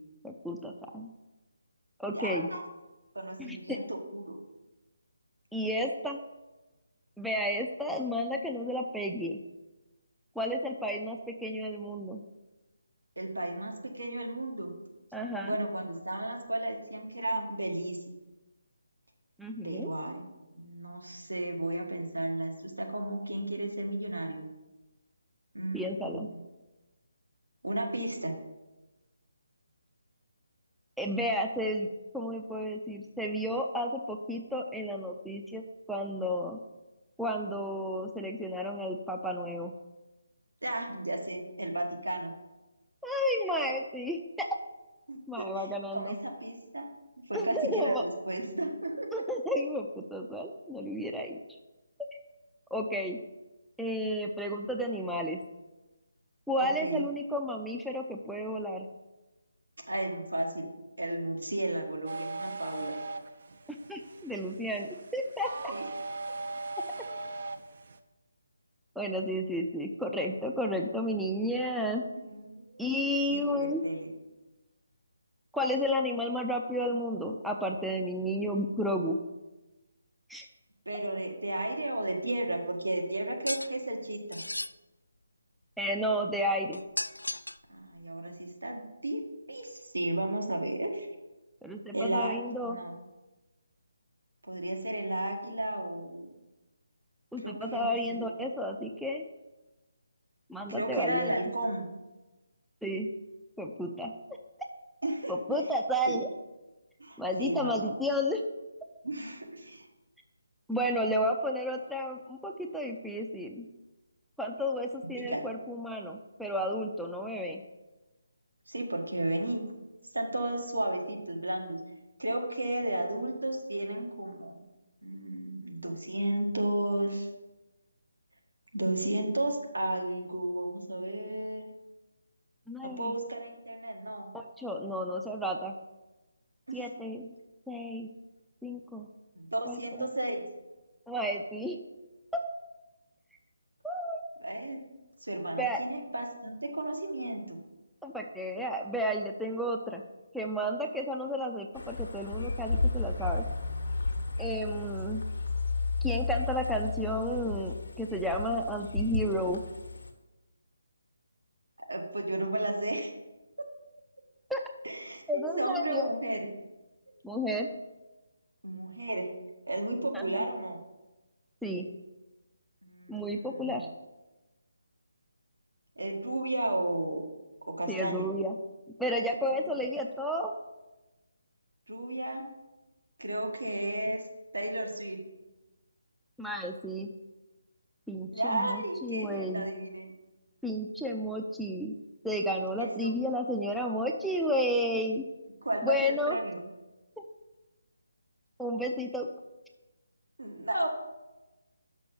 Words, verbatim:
Qué puta sal. Ok. Conocimiento uno. Y esta, vea, esta manda que no se la pegue. ¿Cuál es el país más pequeño del mundo? El país más pequeño del mundo. Bueno, Ajá. cuando estaba en la escuela decían que era Belice, pero Ujú. ay, no sé, voy a pensarla. Esto está como ¿quién quiere ser millonario? Mm, Piénsalo. una pista. Eh, vea, se, ¿cómo se puede decir? Se vio hace poquito en las noticias cuando, cuando seleccionaron al Papa Nuevo. Ah, ya sé, el Vaticano. Ay, mae, sí. Mae, va Con ganando. esa pista fue casi que la respuesta. Ay, puta sal, no lo hubiera hecho. Ok, eh, preguntas de animales. ¿Cuál Ok, es el único mamífero que puede volar? ay, muy fácil. El murciélago, lo vi en una fábula. De Luciano. Sí. Bueno, sí, sí, sí, correcto, correcto, mi niña. Y Dele, um, dele. ¿cuál es el animal más rápido del mundo? Aparte de mi niño Grogu. Pero de, de aire o de tierra, porque de tierra creo que es el chita. Eh, no, de aire. Ay, ahora sí está difícil. Vamos a ver. Pero usted El pasa águila, no. viendo, Podría ser el águila o usted creo que pasaba no viendo sé. eso, así que Creo mándate que era el valiente. halcón. Sí, fue puta. Fue puta sal. Sí, Maldita no. maldición. Bueno, le voy a poner otra un poquito difícil. ¿Cuántos huesos tiene el Dígalo. cuerpo humano? Pero adulto, no bebé. Sí, porque ven y están todos suavecitos, blandos. Creo que de adultos tienen como mm, doscientos, doscientos algo. Vamos a ver. No puedo Nueve, buscar en internet, no. ocho, no, no se rata. Siete, seis, cinco, cuatro. Doscientos seis. Mae, sí. Eh, su hermana Vea, tiene bastante conocimiento. para que vea, vea, ahí le tengo otra. Que manda que esa no se la sepa para que todo el mundo casi que se la sabe. Em, ¿quién canta la canción que se llama Anti-Hero? Eh, Pues yo no me la sé. ¿Es ¿Es en hombre o serio? mujer? Mujer, Mujer. ¿Es muy popular o ajá, no? sí, muy popular. Mm, ¿es rubia o, o Sí, es castaña? rubia. Pero ya con eso le dije todo. Rubia, creo que es Taylor Swift. Mae, sí, pinche Ay, mochi, que la güey. adiviné. Pinche mochi. Se ganó la Eso, trivia la señora Mochi, güey. ¿cuál va a ser el Bueno, premio? un besito. No.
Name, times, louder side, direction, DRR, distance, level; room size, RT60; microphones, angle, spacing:
voice 1, 0.2-1.1 2.0-2.5 3.4-3.8 5.5-6.2 7.2-9.4 10.4-12.2 15.1-15.6 19.4-19.9 25.7-26.3 31.0-31.9 32.1-35.6 35.9-36.6 37.2-39.7 43.0-44.5 45.3-46.1 47.3-48.0 49.1-51.4 52.0-52.1 52.7-53.2 53.8-55.4 56.5-58.9 63.9-65.7 69.0-72.0 72.8-73.9 75.5-79.2 80.3-80.5 85.8-86.8 91.6-92.8 97.3-99.2 100.5-101.4 102.8-103.1 103.6-104.1 105.3-106.3 107.2-108.4 110.7-113.7 114.4-117.6 132.7-133.2 134.3-135.7 136.7-137.3 137.7-138.1 138.6-139.1 139.7-140.1 141.1-141.8 143.8-144.2 145.6-145.8 148.0-150.0 150.3-153.4 154.4-155.2 156.0-159.6 164.5-164.6 165.3-166.1 167.2-167.7 170.1-170.4 171.6-171.9 173.1-173.9 177.9-178.5 179.0-180.5 186.4-187.1 188.1-189.7 190.6-191.9 192.2-195.2 195.8-196.4 198.6-199.3, equal, ahead, 1 dB, 0.5 m, -32 dB
voice 2, 2.0-2.6 3.2-4.4 13.2-14.7 15.4-18.0 19.6-24.5 25.5-26.4 27.6-28.3 40.6-42.3 45.1-46.9 47.3-49.1 56.6-57.0 59.9-60.7 61.0-63.0 65.7-65.9 72.1-74.1 80.9-84.4 87.7-89.2 89.5-91.1 91.9-92.9 94.5-96.3 97.4-98.3 100.7-101.9 105.0-105.6 106.1-106.2 107.0-107.9 109.0-109.9 115.1-115.5 118.7-119.7 120.1-121.8 122.2-124.6 125.0-127.3 128.7-131.7 132.8-134.3 136.7-136.9 139.4-140.5 144.4-144.8 145.2-147.6 161.9-163.1 164.8-166.5 168.6-169.3 169.7-170.8 172.8-173.8 176.0-177.2 177.7-178.3 179.5-179.7 181.9-182.5 183.2-184.2 184.5-185.2 188.3-190.1 192.8-193.1 195.6-196.6 200.4-200.9, right 1 dB, 85° right, 1 dB, 1.7 m, -33 dB
sound 1, 62.1-68.0, right 3 dB, 50° right, 0.6 m, -40 dB
sound 2, 83.5-83.7 84.3-84.7 86.7-87.7, left 2 dB, 85° left, 0.4 m, -35 dB
sound 3, 151.7-160.1, left 3 dB, 70° left, 1.1 m, -33 dB
6.3 x 6.0 x 7.0 m, 1.1 s
figure-of-eight pair, 150°, 0 cm